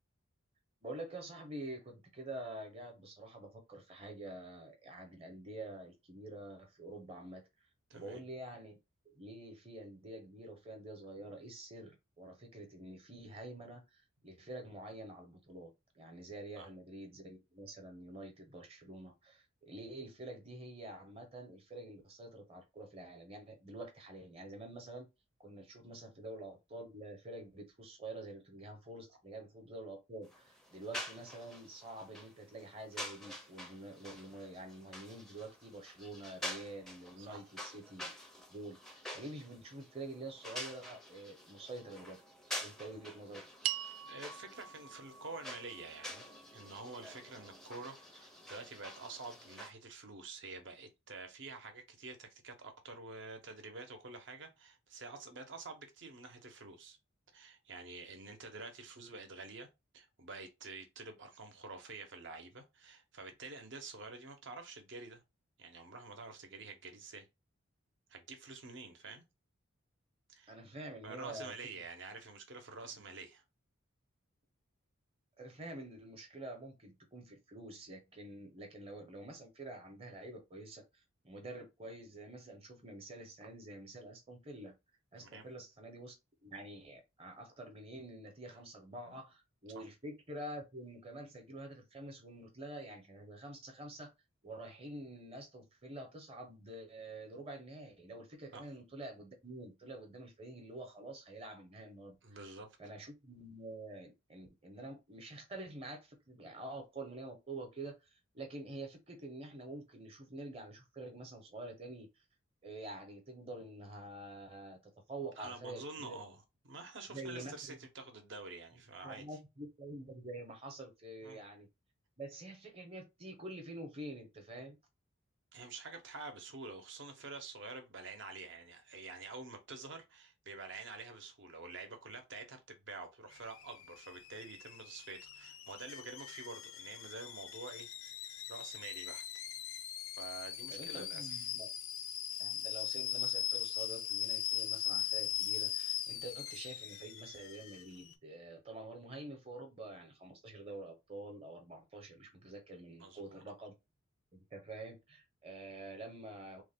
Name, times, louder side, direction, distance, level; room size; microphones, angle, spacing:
voice 1, 0.8-7.4 7.9-8.8 9.0-15.7 15.9-25.1 25.4-38.1 38.5-42.2 42.6-43.4 70.5-71.5 72.9-73.0 75.4-80.8 81.2-84.7 85.1-86.1 86.4-94.1 94.4-102.2 102.8-108.0 108.3-112.1 112.6-114.8 115.1-116.2 117.1-117.8 119.0-121.7 122.2-124.8 140.7-141.7 142.4-153.7 154.3-156.6, right 2 dB, 25° right, 0.8 m, -47 dB
voice 2, 7.9-8.2 16.6-16.7 25.8-25.9 37.2-37.4 44.1-46.3 46.5-57.0 57.3-59.7 59.9-65.2 65.6-67.3 68.1-69.2 70.3-70.5 71.0-73.4 85.2-85.5 89.0-89.2 89.7-89.8 98.5-98.7 102.2-102.8 115.4-119.3 121.2-121.4 125.5-137.9 138.5-139.2 140.1-141.5 153.0-153.4, right 3 dB, 55° right, 0.7 m, -48 dB
sound 1, 30.2-49.7, left 1 dB, ahead, 0.5 m, -48 dB
Bell hit, 43.6-48.1, right 11 dB, 80° right, 0.3 m, -44 dB
Alarm / Boiling, 133.3-148.1, left 12 dB, 70° left, 0.4 m, -40 dB
3.0 x 2.2 x 3.4 m
head